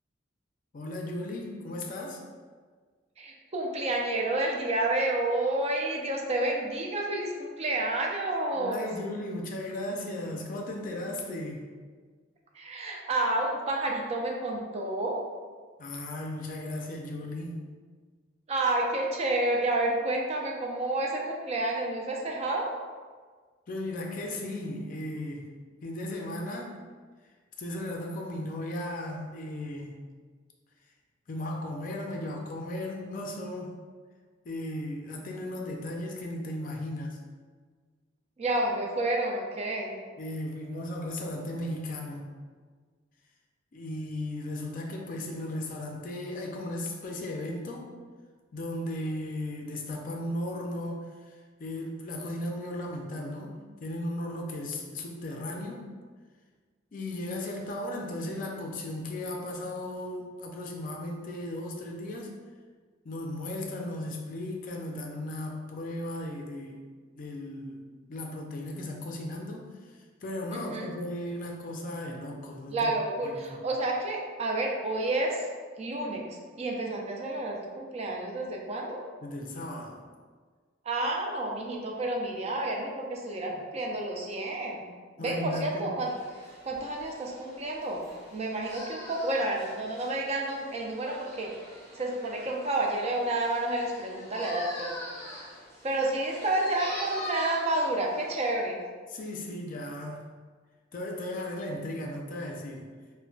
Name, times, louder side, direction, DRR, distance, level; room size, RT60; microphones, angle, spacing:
voice 1, 0.7-2.2 8.5-11.6 15.8-17.7 23.7-25.4 25.8-26.8 27.6-29.9 31.3-33.8 34.4-37.2 40.2-42.3 43.7-47.9 48.5-55.8 56.9-62.3 63.0-66.8 67.1-67.8 68.1-72.9 73.2-73.6 79.2-80.0 83.5-83.6 85.2-85.9 99.1-100.3 100.9-102.8, left 1 dB, 45° left, 0 dB, 0.4 m, -36 dB
voice 2, 3.2-8.9 12.5-15.2 18.5-22.7 38.4-39.9 70.5-70.9 72.7-75.4 75.8-79.0 80.9-84.9 85.2-86.1 86.6-91.5 91.9-95.0 95.8-98.8, right 2 dB, 35° right, 0 dB, 0.4 m, -30 dB
sound 1, 86.0-98.5, left 1 dB, 15° left, 0.7 m, -44 dB
2.1 x 2.1 x 3.8 m, 1.5 s
head